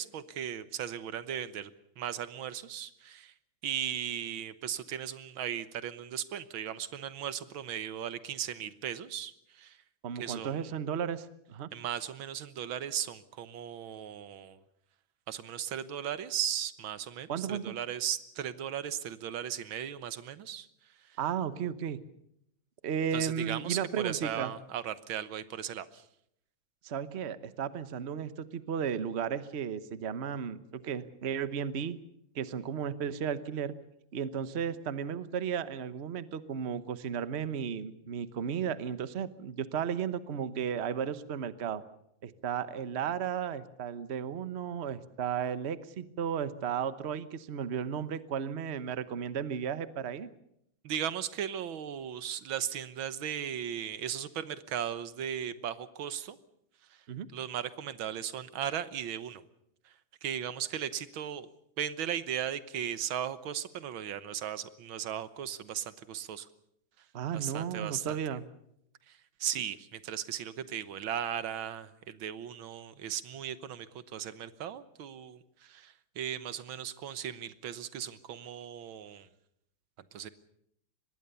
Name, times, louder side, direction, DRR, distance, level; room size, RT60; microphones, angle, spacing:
voice 1, 0.0-1.7 2.0-3.3 3.6-9.8 10.2-10.7 11.7-14.6 15.3-20.7 21.0-21.2 23.1-26.1 50.8-56.4 56.9-57.0 57.3-59.4 59.9-60.0 60.2-61.5 61.8-66.5 67.3-68.4 69.1-79.3 80.1-80.3, right 9 dB, 85° right, 13 dB, 1.9 m, -37 dB
voice 2, 10.0-11.7 17.3-17.8 21.2-22.0 22.8-24.5 26.8-32.0 32.3-33.7 34.1-41.8 42.2-50.3 57.1-57.3 67.1-68.4, right 8 dB, 45° right, 13 dB, 1.0 m, -34 dB
24.5 x 20.5 x 6.9 m, 0.74 s
omnidirectional pair, 2.1 m